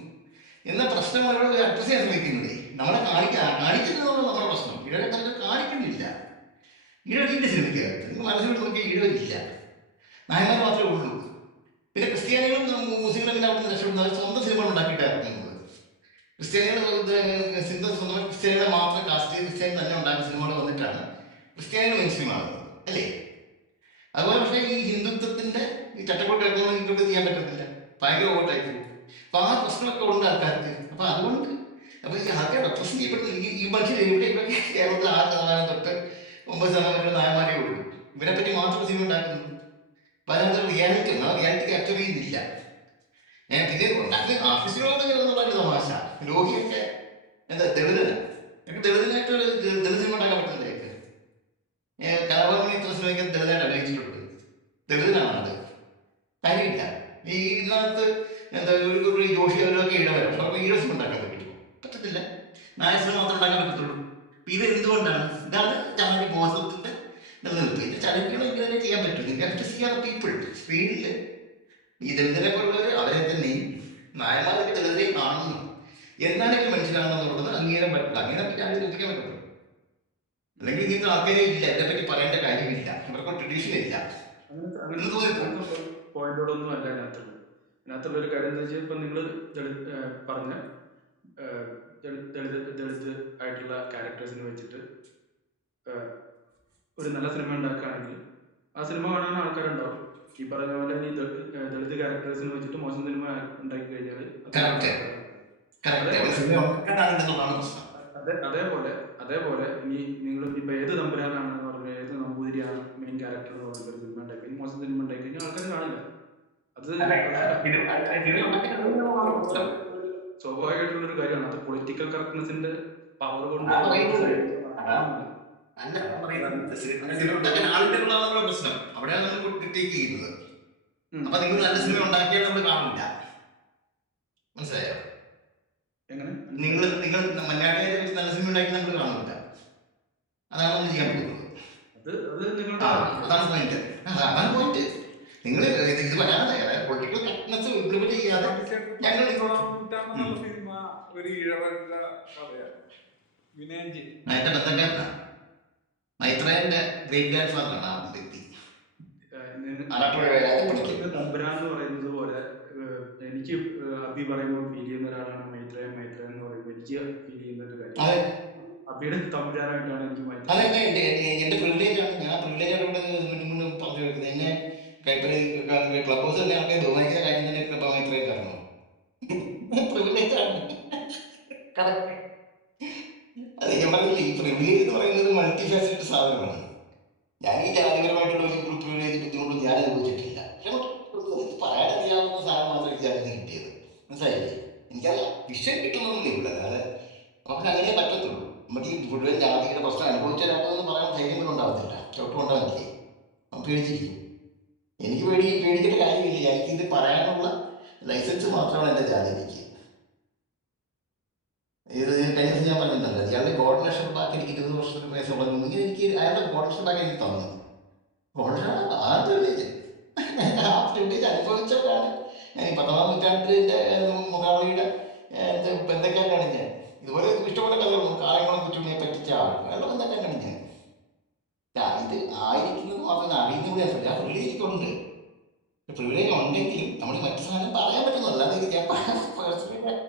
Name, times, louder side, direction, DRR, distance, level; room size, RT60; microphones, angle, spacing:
voice 1, 0.4-6.2 7.1-9.4 10.3-11.1 11.9-15.5 16.4-21.0 21.6-22.6 22.9-23.2 24.1-27.7 28.0-28.8 29.1-31.5 31.8-37.8 38.1-39.5 40.3-42.4 43.5-46.9 47.5-48.2 48.7-50.9 52.0-54.2 54.9-55.5 56.4-57.0 57.2-61.5 61.9-62.3 62.5-64.0 64.5-71.2 72.0-73.9 74.1-75.6 76.0-79.2 80.6-84.2 85.0-85.7 104.5-104.9 105.8-107.8 117.0-119.6 123.6-124.4 124.8-125.0 125.8-130.3 131.2-133.1 134.6-135.0 136.6-139.4 140.5-141.7 142.8-144.9 145.4-148.5 149.0-149.5 150.1-150.3 152.3-152.4 154.3-155.1 156.2-158.6 159.9-160.8 168.0-168.3 170.5-178.6 179.7-180.6 180.9-181.0 181.7-182.2 182.8-183.0 183.4-186.6 187.4-190.8 191.1-193.7 194.1-194.6 194.9-196.8 197.5-198.4 198.7-202.9 203.5-204.1 205.0-207.5 208.0-209.6 211.9-217.5 218.3-219.7 220.2-224.9 225.3-226.7 227.0-230.5 231.7-235.0 236.0-239.9, right 3 dB, 75° right, -3 dB, 0.7 m, -25 dB
voice 2, 84.5-87.3 87.9-90.6 91.4-91.7 92.0-94.8 95.9-96.1 97.0-98.2 98.7-99.9 100.4-105.2 106.0-106.4 107.9-116.0 116.8-117.6 118.8-118.9 119.2-120.1 120.4-122.8 123.2-125.2 126.3-126.6 127.0-128.1 131.1-132.0 136.1-136.8 141.0-141.2 142.0-143.3 144.5-144.6 159.3-159.8 160.6-168.0 168.6-170.7, right 2 dB, 40° right, 0 dB, 0.7 m, -32 dB
voice 3, 148.4-152.7 153.6-154.1, left 3 dB, 55° left, 3 dB, 0.6 m, -32 dB
4.7 x 3.3 x 2.2 m, 1.0 s
head